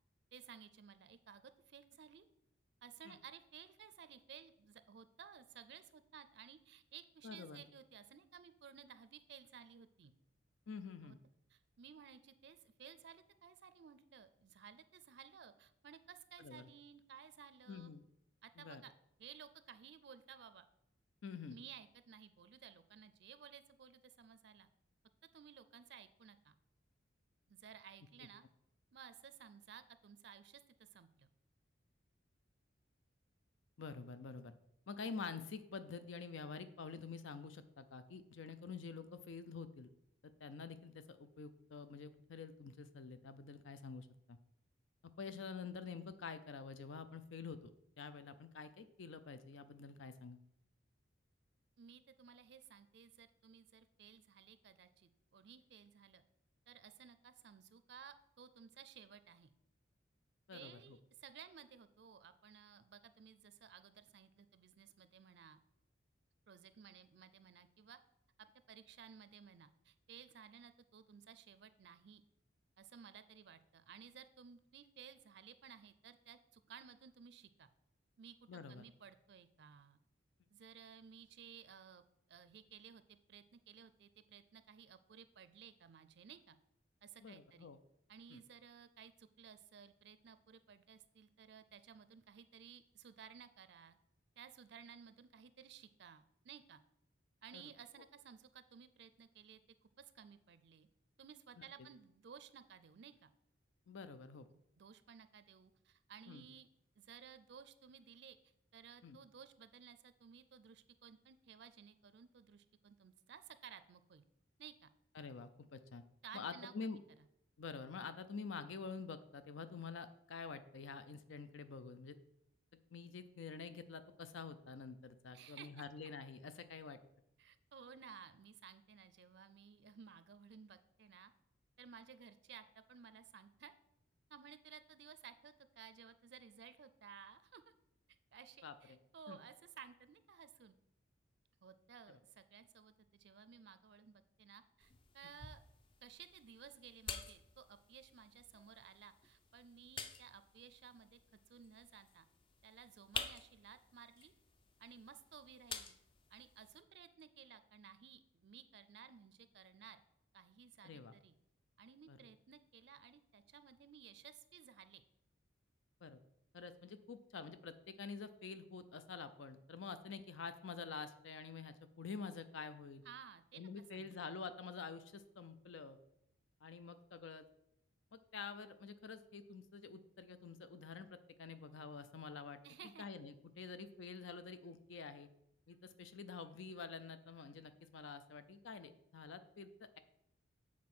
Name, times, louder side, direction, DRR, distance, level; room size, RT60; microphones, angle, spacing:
voice 1, 0.3-2.2 2.8-10.1 11.0-11.2 11.5-17.9 18.4-18.9 19.2-20.6 21.5-24.7 25.3-26.5 27.5-28.4 28.9-30.6 30.9-31.3 51.8-56.2 56.7-59.5 60.5-65.6 66.5-68.0 68.7-72.2 72.8-77.7 78.2-78.4 78.7-80.0 80.5-82.0 82.3-86.6 87.0-87.7 88.1-94.0 94.4-96.8 97.4-100.9 101.2-103.3 104.5-106.7 107.0-108.4 108.7-114.2 114.6-114.9 116.2-117.0 125.3-125.8 127.4-131.3 131.8-133.7 134.3-137.6 138.3-140.7 141.6-145.6 146.0-152.3 152.6-154.3 154.8-156.0 156.3-160.0 160.3-161.4 161.8-165.0 173.0-174.1 182.6-183.1 183.6-183.7, right 7 dB, 60° right, 13 dB, 0.4 m, -57 dB
voice 2, 7.2-7.6 10.7-11.2 16.4-16.7 17.7-18.0 18.6-18.8 21.2-21.6 33.8-34.5 34.9-39.9 40.4-44.4 45.2-47.7 48.0-50.4 60.5-61.0 78.5-78.9 87.2-87.8 88.3-88.4 97.5-97.6 101.6-101.7 103.9-104.5 106.3-106.4 109.0-109.2 115.1-116.0 116.3-117.0 117.6-122.2 122.9-127.0 138.6-139.0 139.3-139.4 142.1-142.2 160.8-161.1 162.1-162.2 166.0-166.2 166.5-173.0 173.5-176.0 176.6-177.5 178.1-181.1 181.4-182.6 183.0-185.3 185.7-189.9, left 5 dB, 80° left, 12 dB, 0.5 m, -48 dB
sound 1, 144.8-156.8, left 4 dB, 25° left, 0.4 m, -51 dB
7.5 x 4.2 x 6.0 m, 0.78 s
head